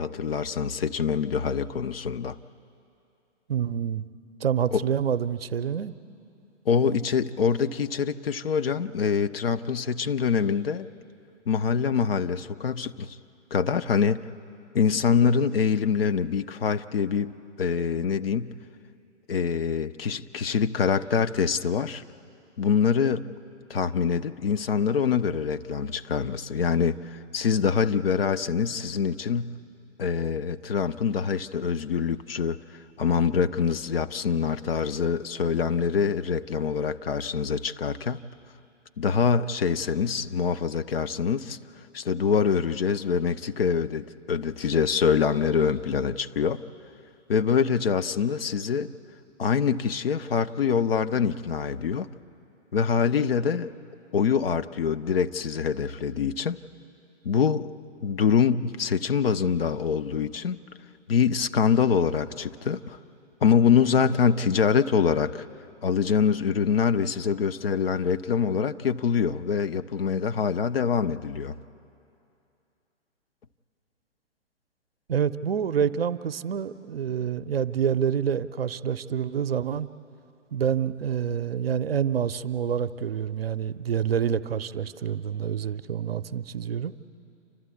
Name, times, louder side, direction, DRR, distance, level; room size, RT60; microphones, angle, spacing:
voice 1, 0.0-2.4 4.7-4.9 6.7-10.9 11.5-13.2 13.5-14.2 14.7-18.5 19.3-22.0 22.6-23.3 23.7-29.5 30.0-32.6 33.0-38.2 39.0-41.6 41.9-46.6 47.3-48.9 49.4-52.1 52.7-53.7 54.1-56.6 57.2-57.7 58.0-60.6 61.1-63.0 63.4-65.4 65.8-71.6, left 6 dB, 50° left, 10 dB, 0.7 m, -25 dB
voice 2, 3.5-4.1 4.4-5.9 75.1-79.9 80.5-86.9, right 8 dB, 55° right, 11 dB, 0.7 m, -27 dB
29.0 x 12.5 x 8.3 m, 2.7 s
figure-of-eight pair, 120°, 36 cm